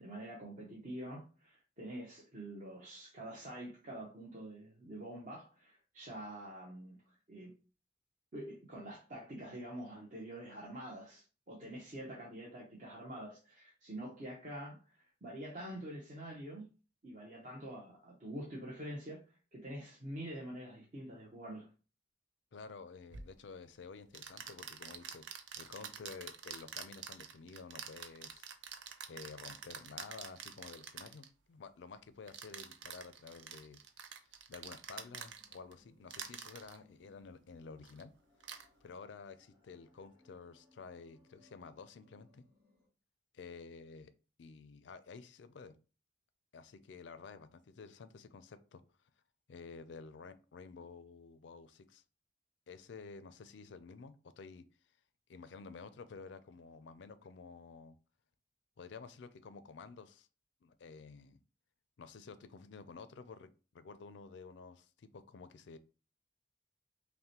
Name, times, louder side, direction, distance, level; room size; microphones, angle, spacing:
voice 1, 0.0-7.6 8.3-16.7 17.0-21.7, right 1 dB, 45° right, 0.8 m, -46 dB
voice 2, 22.5-25.2 25.6-28.5 29.1-33.8 34.2-38.1 38.8-42.4 43.3-44.1 44.4-45.8 46.5-48.8 49.5-52.0 52.7-54.6 55.3-58.0 58.8-60.3 60.6-61.4 62.0-65.8, left 4 dB, 75° left, 0.4 m, -51 dB
sound 1, 23.1-23.3 24.1-31.3 32.3-35.7 36.1-36.8 37.8-38.0 38.4-38.6, right 7 dB, 85° right, 0.5 m, -47 dB
sound 2, 34.9-42.9, left 3 dB, 20° right, 1.8 m, -69 dB
5.6 x 2.1 x 2.9 m
head